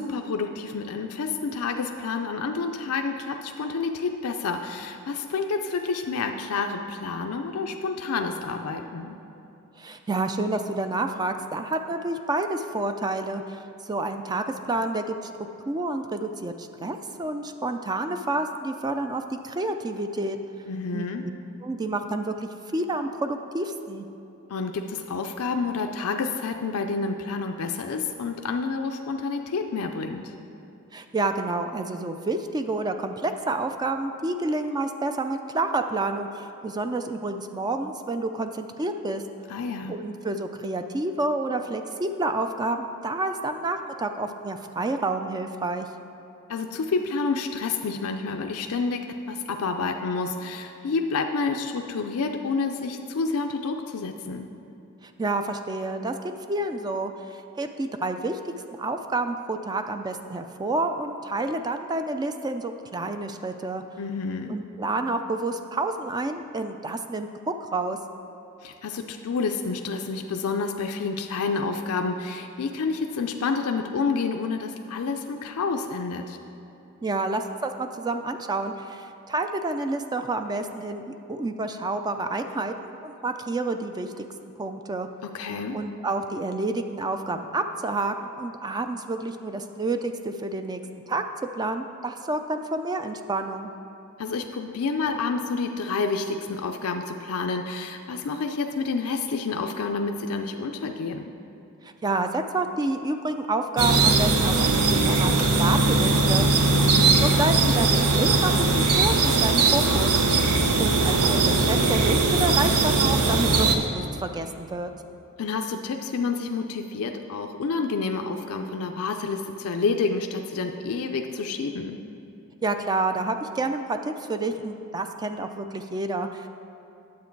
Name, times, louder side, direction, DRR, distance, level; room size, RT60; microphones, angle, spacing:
voice 1, 0.0-9.2 20.7-21.2 24.5-30.3 39.5-39.9 46.5-54.5 64.0-64.5 68.6-76.4 85.3-85.8 94.2-101.3 106.7-107.3 115.4-122.0, left 4 dB, 70° left, 4 dB, 0.5 m, -29 dB
voice 2, 9.8-15.3 15.7-20.4 20.9-21.1 21.6-24.1 30.9-39.2 39.9-45.9 55.0-56.1 56.5-58.4 58.8-63.8 64.5-68.0 77.0-85.1 85.7-90.8 91.1-91.2 91.6-93.7 101.8-106.5 107.2-110.2 110.8-114.9 122.6-126.5, right 2 dB, 20° right, 7 dB, 0.4 m, -29 dB
sound 1, 103.8-113.8, right 3 dB, 80° right, 0.8 m, -20 dB
9.5 x 7.5 x 4.5 m, 2.9 s
head